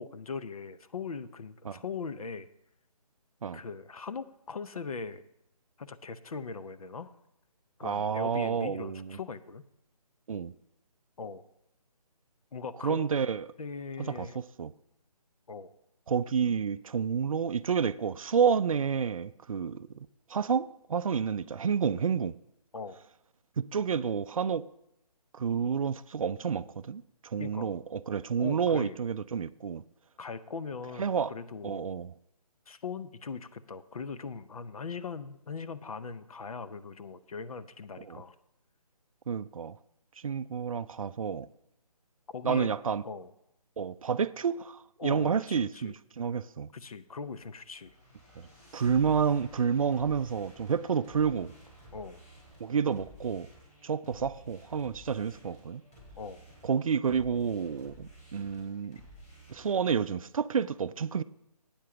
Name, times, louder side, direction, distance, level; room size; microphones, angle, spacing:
voice 1, 0.0-2.5 3.5-5.2 5.8-7.1 7.8-9.6 11.2-11.4 12.5-13.3 13.6-14.4 15.5-15.7 22.7-23.0 27.4-27.7 28.4-29.0 30.2-31.9 32.7-38.4 42.3-42.7 43.0-43.3 45.0-45.9 46.7-47.9 51.9-52.2 56.2-56.4, left 5 dB, 65° left, 0.7 m, -40 dB
voice 2, 7.8-9.2 10.3-10.5 12.8-13.4 14.0-14.7 16.1-22.4 23.6-24.7 25.3-29.8 31.0-31.3 31.6-32.1 38.1-38.2 39.3-39.8 40.2-41.5 42.4-43.0 43.8-46.7 48.4-48.5 48.7-51.5 52.6-53.5 53.8-55.8 56.6-59.0 59.5-61.2, right 6 dB, 60° right, 0.4 m, -30 dB
sound 1, 47.2-59.9, equal, 15° left, 4.0 m, -53 dB
8.8 x 7.5 x 5.8 m
figure-of-eight pair, 160°, 20 cm